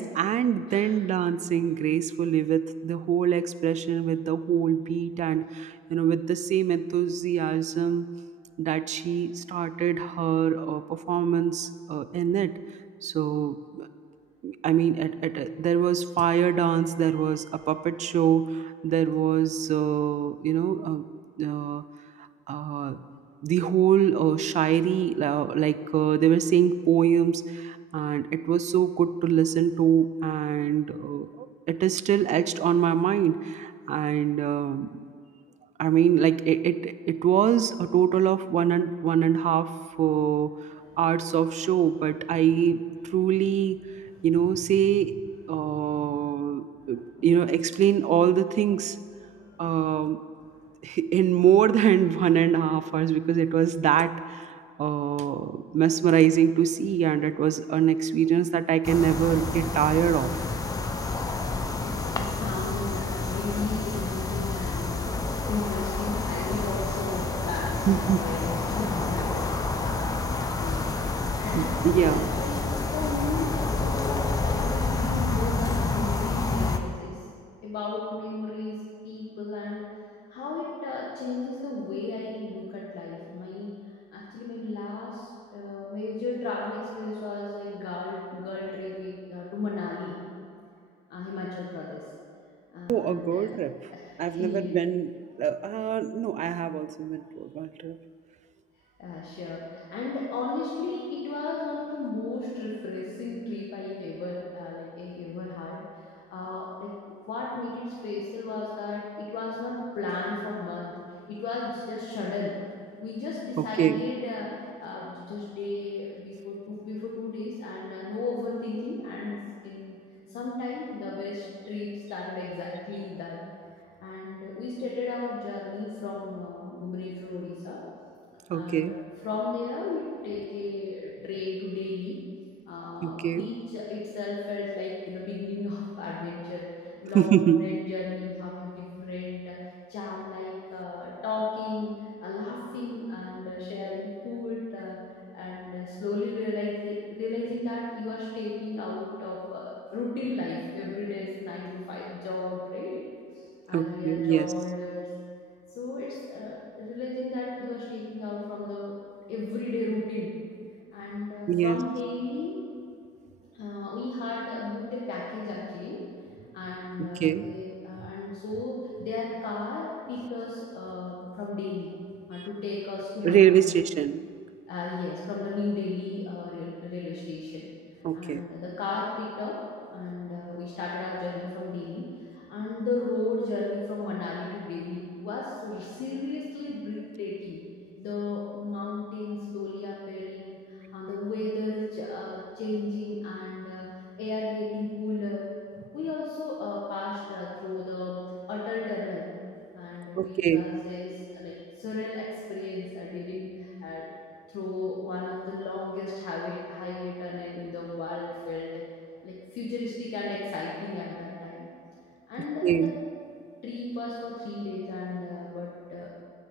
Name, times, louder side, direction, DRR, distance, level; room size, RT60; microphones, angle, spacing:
voice 1, 0.0-8.1 8.6-12.5 13.0-13.9 14.4-21.0 21.4-21.8 22.5-23.0 23.4-35.0 35.8-39.7 40.0-43.8 44.2-45.2 45.5-49.0 49.6-50.2 50.8-60.4 67.9-68.3 71.5-72.3 92.9-93.9 94.2-95.1 95.4-98.0 113.6-114.0 128.5-129.0 133.0-133.5 137.1-137.7 153.7-154.5 161.5-161.8 167.0-167.5 172.4-172.5 173.2-174.3 178.0-178.4 200.2-200.7 212.6-212.9, right 10 dB, 45° right, 15 dB, 0.4 m, -24 dB
voice 2, 49.2-49.7 61.5-70.9 71.2-77.2 77.6-79.9 80.3-83.7 84.1-90.1 91.1-92.0 92.7-93.5 93.9-94.8 99.0-110.9 111.3-112.5 113.0-120.0 120.3-123.4 123.8-127.8 128.5-132.2 132.7-145.0 145.3-153.0 153.3-155.1 155.7-159.0 159.3-160.3 160.9-162.6 163.5-166.0 166.5-171.9 172.3-173.7 174.7-177.7 178.1-179.6 179.9-187.6 188.0-193.9 194.2-195.4 195.9-199.3 199.7-204.1 204.5-208.8 209.2-211.7 212.3-212.9 213.6-216.2, left 3 dB, 70° left, -3 dB, 1.4 m, -34 dB
sound 1, 58.8-76.8, left 3 dB, 20° left, 0.7 m, -29 dB
9.3 x 6.7 x 6.4 m, 2.4 s
cardioid pair, 110°, 17 cm